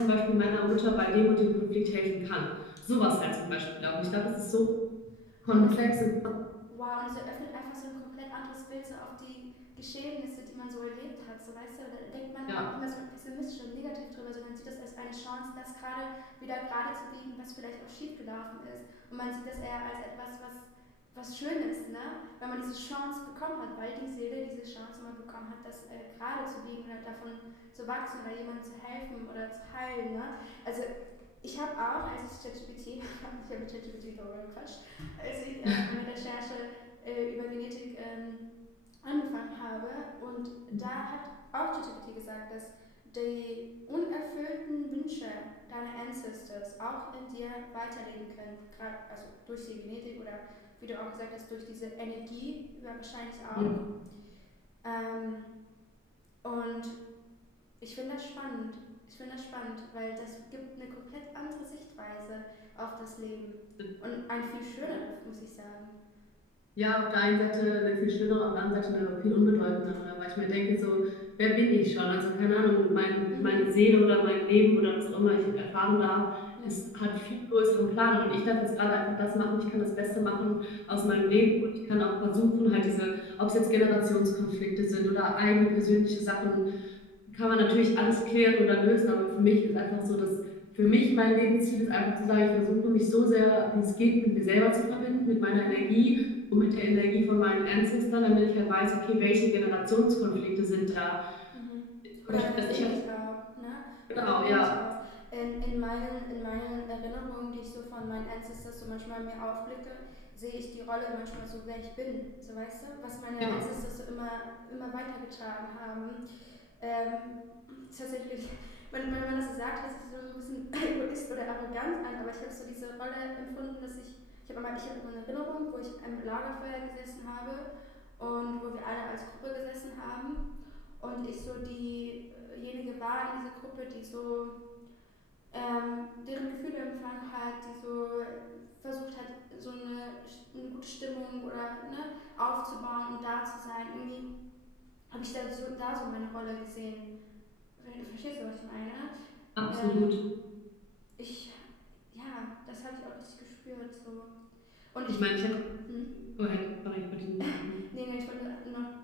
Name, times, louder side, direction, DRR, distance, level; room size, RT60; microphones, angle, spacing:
voice 1, 0.0-2.5 2.9-4.2 4.5-4.6 5.4-6.1 12.5-12.6 35.6-35.9 53.5-53.7 66.8-71.0 71.4-76.2 76.6-81.5 81.9-86.9 87.3-90.3 90.8-96.1 96.5-101.2 102.3-102.4 102.7-102.9 104.1-104.7 113.4-113.6 149.6-150.1 155.2-155.4 156.4-157.4, left 2 dB, 60° left, -1 dB, 0.6 m, -26 dB
voice 2, 0.7-1.1 4.0-4.3 5.5-5.8 6.7-20.6 21.1-31.0 31.4-38.4 39.0-42.8 43.1-53.8 54.2-54.4 54.8-55.4 56.4-57.0 57.8-58.8 59.1-63.6 64.0-65.9 69.9-70.0 73.3-73.7 76.6-76.8 80.9-81.3 95.7-96.0 101.5-101.9 102.3-117.4 117.7-134.6 135.5-138.5 138.8-144.3 145.1-147.1 147.8-149.4 149.7-150.1 151.2-151.6 152.1-154.3 154.6-155.2 155.9-156.1 157.4-158.9, left 2 dB, 15° left, -3 dB, 0.6 m, -40 dB
3.9 x 2.4 x 2.3 m, 1.2 s
head